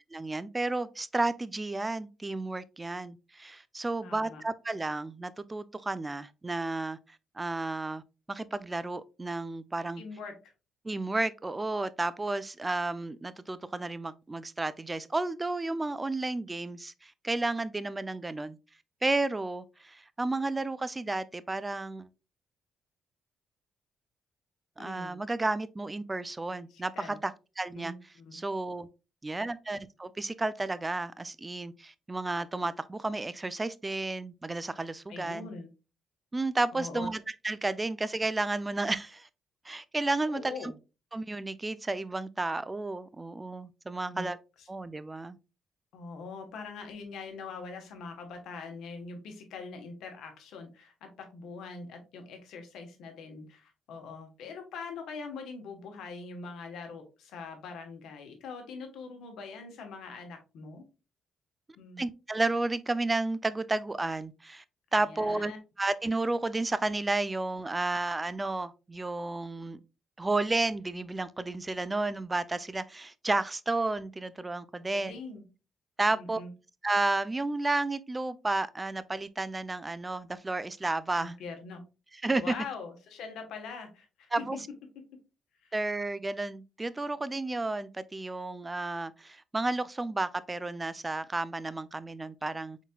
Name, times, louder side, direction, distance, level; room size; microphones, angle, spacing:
voice 1, 0.1-7.0 7.4-8.0 8.3-10.0 10.8-18.6 19.0-22.1 24.8-27.9 28.3-28.9 29.2-35.5 36.3-39.3 39.7-40.7 41.1-44.4 44.7-45.4 62.0-64.6 64.9-65.5 65.8-69.8 70.2-75.2 76.0-76.4 76.8-81.3 82.2-82.5 84.3-84.6 85.7-92.8, right 2 dB, 20° right, 0.3 m, -32 dB
voice 2, 4.0-4.4 10.0-10.5 24.8-25.2 26.7-27.2 27.7-28.4 35.1-35.7 36.7-37.1 40.3-40.7 44.1-44.3 44.6-44.7 45.9-60.8 61.8-62.0 65.0-65.6 74.9-75.5 76.1-76.5 81.2-81.8 82.4-84.6 85.6-85.7, left 4 dB, 80° left, 1.1 m, -43 dB
4.1 x 3.9 x 2.2 m
cardioid pair, 90°, 0 cm